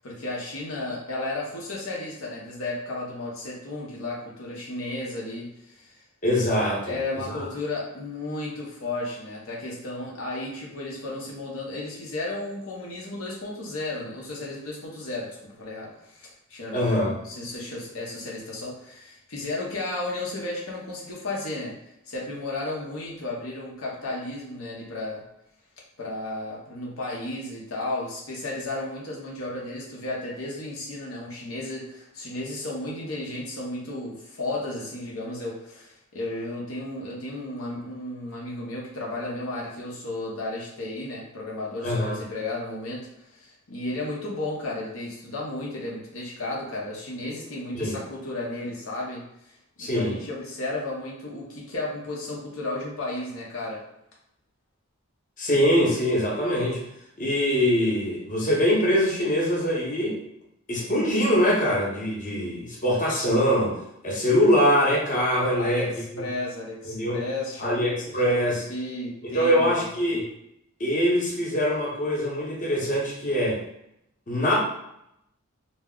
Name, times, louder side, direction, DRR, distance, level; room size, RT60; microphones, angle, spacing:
voice 1, 0.0-6.0 6.8-21.8 22.1-25.2 26.0-53.8 65.5-69.9, left 2 dB, 90° left, -3 dB, 0.7 m, -34 dB
voice 2, 6.2-7.4 16.7-17.1 41.8-42.2 47.7-48.0 49.8-50.2 55.4-56.8 57.2-60.2 60.7-63.8 64.0-65.9 66.1-66.2 66.8-67.2 67.6-68.6 69.3-70.2 70.8-73.6 74.3-74.6, equal, 40° left, -4 dB, 0.7 m, -23 dB
2.2 x 2.0 x 3.5 m, 0.79 s
head